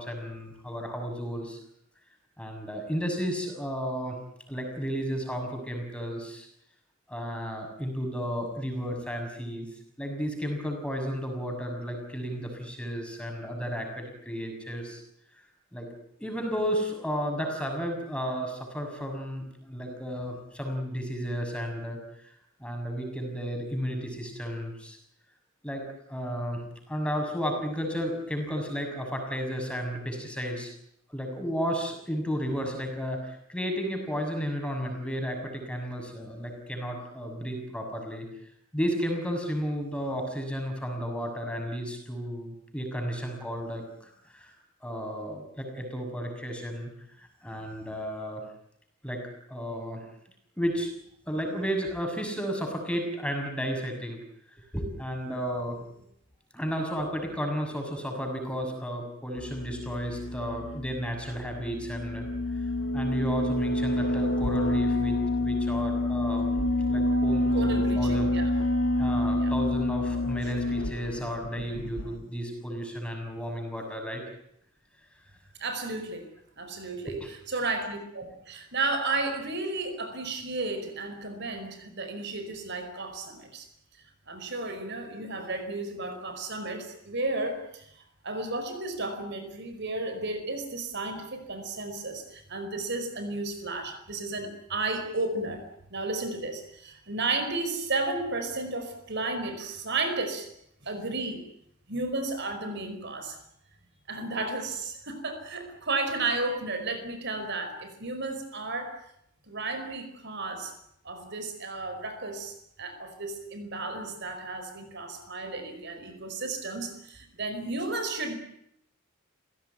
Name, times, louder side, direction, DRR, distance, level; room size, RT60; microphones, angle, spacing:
voice 1, 0.0-1.6 2.4-4.2 4.5-6.5 7.1-9.7 10.0-15.0 15.3-15.4 15.7-15.9 16.2-22.0 22.2-22.3 22.6-25.0 25.6-25.8 26.1-26.6 26.9-30.7 31.1-38.3 38.7-44.5 44.8-46.9 47.2-48.4 49.0-49.2 49.5-50.0 50.6-50.9 51.3-54.2 54.5-55.8 56.5-62.3 62.9-66.5 66.9-68.3 68.9-74.2 77.1-77.3, equal, 5° left, 3 dB, 6.7 m, -33 dB
sound 1, 59.4-72.2, left 1 dB, 65° left, 2.1 m, -28 dB
voice 2, 67.5-68.5 69.3-69.5 70.4-70.5 75.6-76.3 76.6-77.1 77.5-83.7 84.3-87.9 88.2-95.6 95.9-100.5 100.8-101.4 101.9-103.4 104.1-108.9 109.5-110.7 111.0-118.4, right 3 dB, 55° right, 7 dB, 5.1 m, -33 dB
29.5 x 17.5 x 9.4 m, 0.74 s
head